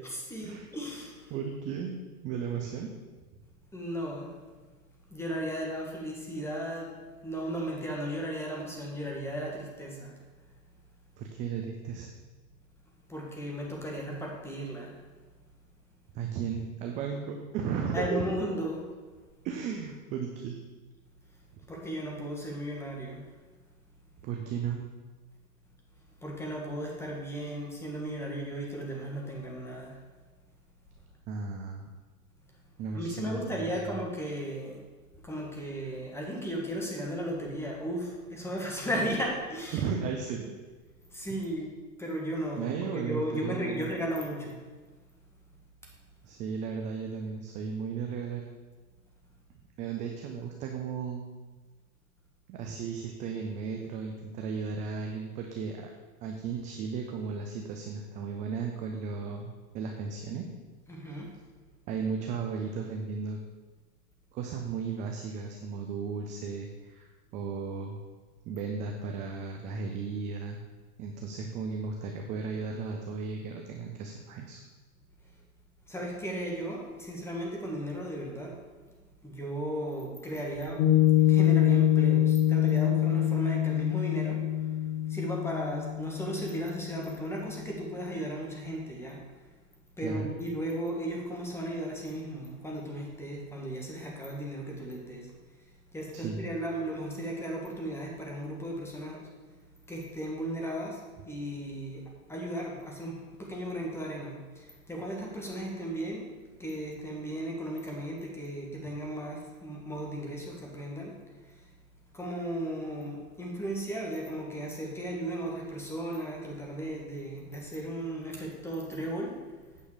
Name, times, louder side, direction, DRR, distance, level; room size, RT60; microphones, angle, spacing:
voice 1, 0.0-1.3 3.7-4.3 5.1-6.9 7.2-10.1 13.1-14.9 17.9-18.8 21.7-23.2 26.2-30.0 32.9-34.8 35.2-39.8 41.1-44.6 60.9-61.3 75.9-78.6 79.2-80.8 81.2-84.4 85.1-89.2 90.0-95.3 95.9-99.3 99.9-101.0 101.3-106.2 106.6-111.1 112.1-119.3, right 1 dB, 5° left, -1 dB, 1.7 m, -35 dB
voice 2, 1.3-1.9 2.2-2.9 11.2-12.1 16.1-18.4 19.4-20.6 24.2-24.8 31.3-31.9 32.8-34.0 39.7-40.4 41.3-41.4 42.6-43.9 46.2-48.4 49.8-51.3 52.5-55.9 56.2-60.5 61.9-63.4 64.3-67.1 67.3-68.0 68.5-70.6 71.0-74.6 90.0-90.3 96.1-96.4, right 5 dB, 15° right, 3 dB, 0.4 m, -35 dB
Piano, 80.8-87.5, left 12 dB, 40° left, 1.7 m, -25 dB
8.9 x 6.6 x 4.9 m, 1.3 s
hypercardioid pair, 130°, 45 cm